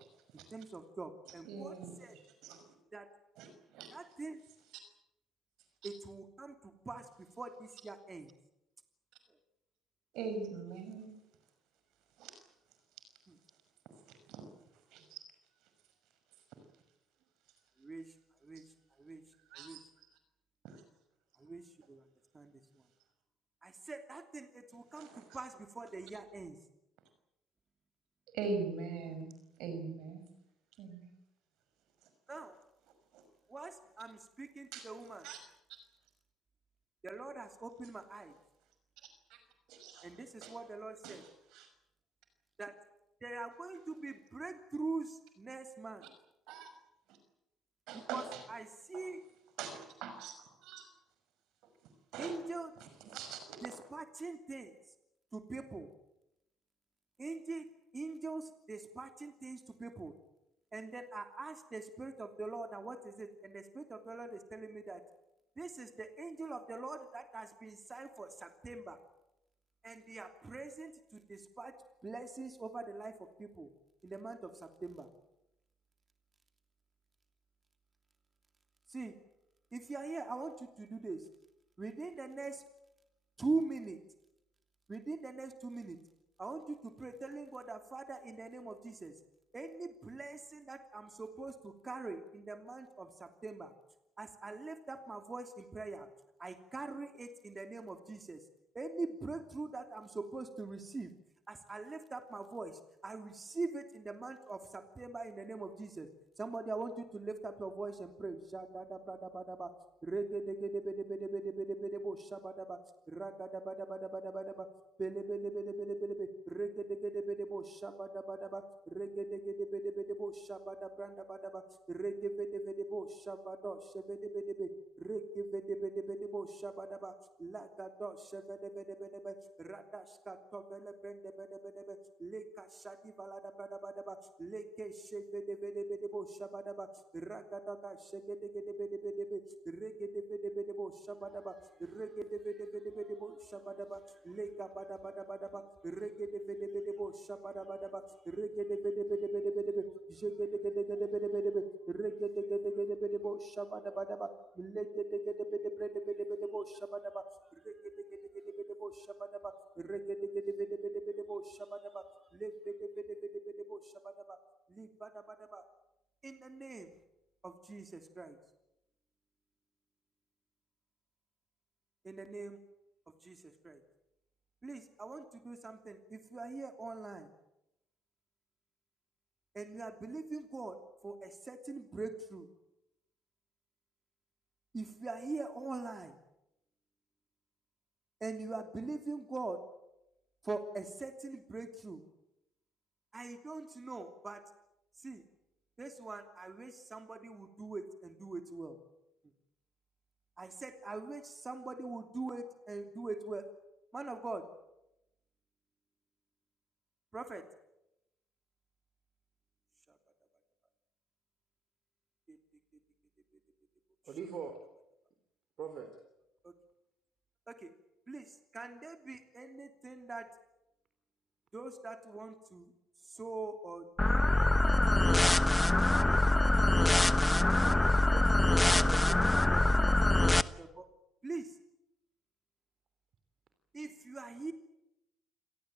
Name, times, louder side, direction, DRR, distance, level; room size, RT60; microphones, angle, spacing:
voice 1, 0.5-2.2 2.9-3.1 3.9-4.4 5.8-8.3 13.3-13.4 17.8-18.1 18.4-18.6 19.0-19.2 19.6-19.8 21.4-22.0 22.3-22.5 23.6-26.6 32.3-32.6 33.5-35.3 37.0-38.3 40.0-41.2 42.6-42.8 43.2-46.0 47.9-49.2 52.2-52.7 53.6-54.7 55.3-55.9 57.2-57.7 57.9-60.1 60.7-65.0 65.6-69.0 69.8-71.7 72.0-73.7 74.0-75.1 78.9-79.1 79.7-81.3 81.8-82.6 83.4-84.0 84.9-86.0 86.4-89.1 89.5-93.7 94.2-96.1 96.4-98.4 98.7-101.1 101.5-106.1 106.4-109.7 110.0-112.8 113.1-114.7 115.0-121.6 121.9-124.7 125.0-127.1 127.4-154.3 154.5-157.2 157.5-162.0 162.3-164.4 164.7-165.6 166.2-166.9 167.4-168.4 172.0-172.6 173.2-173.8 174.6-177.3 179.5-180.8 181.0-182.5 184.7-186.1 188.2-189.6 190.4-192.0 193.1-194.4 195.0-195.2 195.8-198.8 200.4-203.5 203.9-204.5 207.1-207.4 209.9-210.0 212.3-212.4 214.5-214.6 216.4-216.5 217.5-217.7 218.1-220.3 221.5-222.7 223.0-226.1 230.4-230.8 231.2-231.5 233.7-234.5, right 3 dB, 25° right, 6 dB, 3.0 m, -42 dB
voice 2, 1.4-1.9 2.4-2.7 3.4-3.9 10.1-11.2 12.2-12.4 14.1-14.4 14.9-15.2 19.5-19.8 20.6-20.8 24.9-25.4 28.3-29.3 29.6-30.3 30.8-31.1 33.1-33.2 34.7-34.9 35.2-35.4 35.7-35.8 39.3-39.4 39.7-40.5 41.0-41.7 46.0-46.1 46.5-46.7 47.9-48.4 48.9-49.1 49.6-50.9 52.1-53.6, right 5 dB, 75° right, 9 dB, 5.9 m, -43 dB
voice 3, 214.0-214.6 215.6-215.9 218.5-218.7 227.6-227.8 228.1-230.4, right 6 dB, 60° right, 6 dB, 3.8 m, -44 dB
sound 1, 224.0-230.4, left 2 dB, 15° left, 1.0 m, -25 dB
28.0 x 18.0 x 9.0 m, 0.87 s
supercardioid pair, 75°, 0 cm